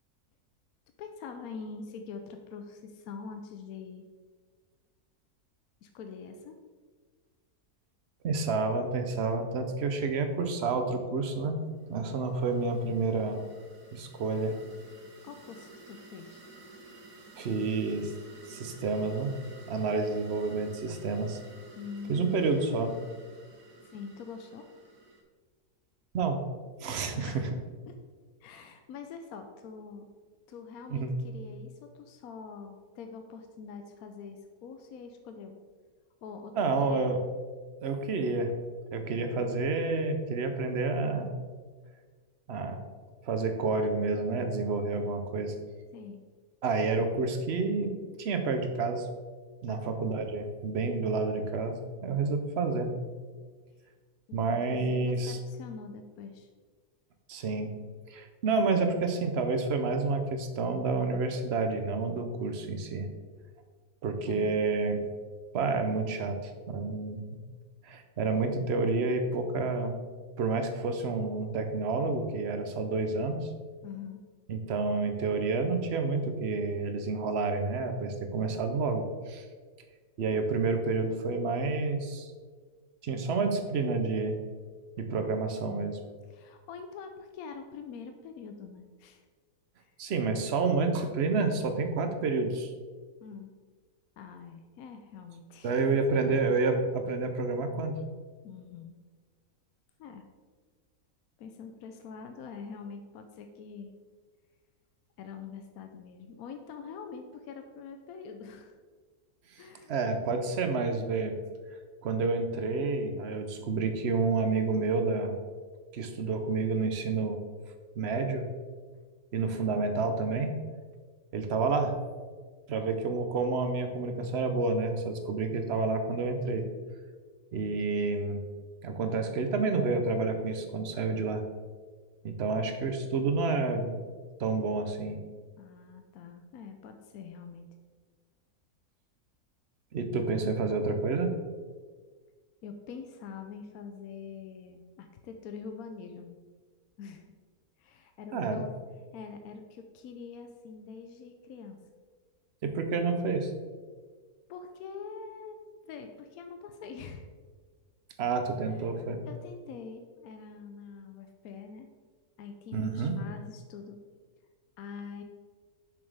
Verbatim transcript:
Tu pensava em seguir outra profissão antes de escolher essa? Pensava, pensava, tanto que eu cheguei a cursar outro curso, né? Essa não foi minha primeira escolha. Qual curso que tu fez? Fiz sistemas, né? Análise e desenvolvimento de sistemas. Fiz um Hum, período só. sim, tu gostou? Não. Mas é só, tu, tu realmente queria isso ou tu só teve a oportunidade de fazer esse curso e aí escolheu? Ou, ou tu Não, queria. eu, eu queria. Eu queria fazer, queria aprender a, a fazer código mesmo, né? Desenvolver alguma coisa. Sim. Aí era um curso que tinha perto de casa, na faculdade, bem do lado de casa. Aí eu resolvi fazer. Então tu se Mas, decepcionou depois. sim. Não, mas é porque assim, talvez foi mais uma questão da universidade, não do curso em si. É. Porque, pá, é muito chato. Era muita teoria e pouca. Por mais que fosse um, um tecnólogo, que era só dois anos, Uhum. então, em teoria, não tinha muito o que eles enrolarem, né? Depois ter começado logo. E aí, o primeiro período foi mais. Tinha só uma disciplina de, de programação mesmo. Ou então é porque era o primeiro período, né? Sim, mas só uma disciplina só tem quatro períodos. Hum. Ah, é, é, realmente. Daí eu ia aprender, eu ia aprender a programar quando? Uhum. É, pensando por esse lado, é, realmente pode ser que era a universidade mesmo. Ou então realmente porque era o primeiro período. É, pode ser, mas vê, quando eu entrei, aí eu descobri que um amigo meu da, que estudou comigo no ensino médio e no fundamental também, ele estava lá, para ver que eu, como a minha comunicação era boa, né? Só descobri que ele estava lá quando eu entrei. E acontece que ele também não veio trabalhar com isso quando saiu de lá. Então acho que o estudo não é tão bom assim. Ah, tá. É, pode ser realmente. E tu pensou em fazer outra coisa? Eu pensava em fazer arquitetura e urbanismo. Era o que eu, Ah, era, era o que eu queria, assim, desde criança. e por que não fez? Porque, vê, porque eu não passei. Ah, tu tentou, foi? Eu tentei, era na U F P E, né? Aí tinha umas Uhum. fases, tudo. Aí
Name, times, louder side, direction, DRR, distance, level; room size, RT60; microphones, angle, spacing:
voice 1, 1.0-4.1 5.8-6.6 15.2-16.4 21.8-22.4 23.9-24.7 27.1-27.5 27.9-28.0 28.4-30.1 30.5-35.6 36.2-37.2 45.9-46.2 49.7-50.0 54.3-54.4 54.9-56.5 64.3-64.5 73.8-74.2 85.7-85.9 86.3-89.2 89.8-89.9 93.2-93.5 94.2-95.7 96.1-96.5 98.4-98.9 100.0-100.3 101.4-103.9 105.2-108.8 109.6-109.9 119.4-119.5 122.8-123.1 135.6-137.7 142.6-146.4 147.0-147.2 147.8-148.7 149.1-151.8 154.5-157.3 159.2-161.9 162.4-164.0 164.8-165.2, left 5 dB, 75° left, 6 dB, 1.0 m, -44 dB
voice 2, 8.2-11.6 11.9-13.4 13.9-14.6 17.4-18.1 18.5-19.4 19.7-21.4 22.1-23.0 26.1-26.4 26.8-27.5 30.9-31.1 36.6-37.2 37.8-38.6 38.9-41.3 42.5-42.8 43.2-45.5 46.6-47.9 48.2-49.1 49.6-52.9 54.3-55.4 57.3-57.7 58.1-63.1 64.0-65.1 65.5-67.2 67.8-70.0 70.4-73.4 74.5-79.5 80.2-82.3 83.0-84.4 85.0-85.9 90.0-92.7 95.6-98.0 109.5-111.4 112.0-115.4 115.9-117.4 118.0-118.5 119.3-120.5 121.3-121.9 122.7-126.6 127.5-128.4 128.8-131.4 132.2-134.0 134.4-135.2 139.9-141.3 148.3-148.6 152.6-153.5 158.2-159.2 162.7-163.1, right 3 dB, 55° right, 6 dB, 0.9 m, -29 dB
sound 1, 11.8-25.2, right 2 dB, 90° right, 1.8 m, -53 dB
7.2 x 6.3 x 3.4 m, 1.5 s
omnidirectional pair, 1.6 m